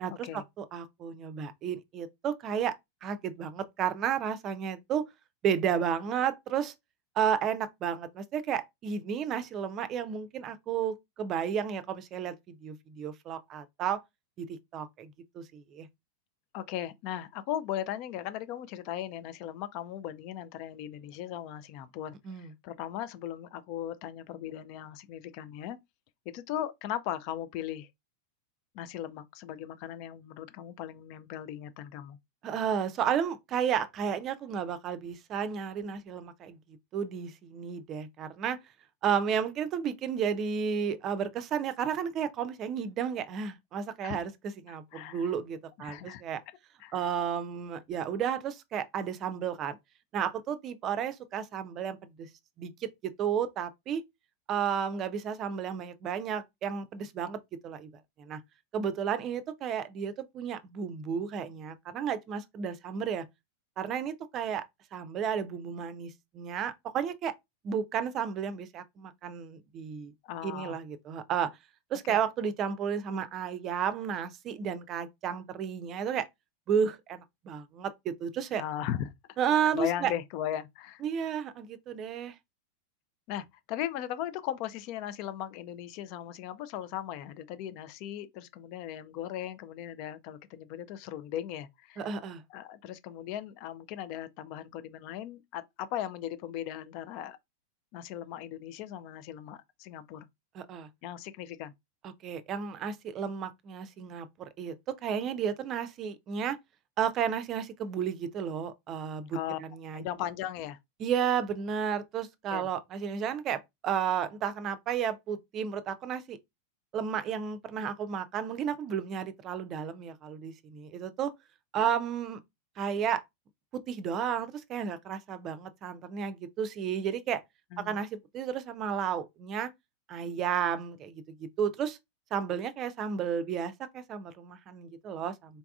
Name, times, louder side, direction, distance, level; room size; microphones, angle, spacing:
voice 1, 0.0-2.7 3.0-5.1 5.4-6.7 7.2-14.0 14.4-14.5 14.7-15.9 22.2-22.5 32.4-36.6 36.9-38.6 39.0-44.3 44.6-46.4 46.9-49.8 50.1-52.3 52.6-54.0 54.5-57.9 58.2-58.4 58.7-63.2 63.8-64.6 64.9-67.3 67.6-70.1 70.4-71.6 71.9-76.3 76.7-78.6 79.4-80.1 81.0-82.3 92.0-92.4 100.5-100.9 102.0-104.8 105.0-106.6 107.0-110.0 111.0-116.4 116.9-121.3 121.7-122.4 122.8-123.2 123.7-127.4 127.8-129.7 130.1-132.0 132.3-135.6, right 8 dB, 30° right, 0.5 m, -32 dB
voice 2, 16.5-25.8 26.3-27.9 28.7-32.2 44.0-44.2 44.7-45.3 45.8-46.2 46.8-47.0 70.2-70.8 72.1-72.2 78.5-79.4 79.7-81.0 83.3-92.0 92.5-97.4 97.9-100.3 101.0-101.7 109.3-109.6 109.9-110.8 112.5-112.7 121.8-121.9 127.7-128.0, left 11 dB, 45° left, 0.4 m, -38 dB
4.0 x 3.4 x 2.3 m
figure-of-eight pair, 90°, 0 cm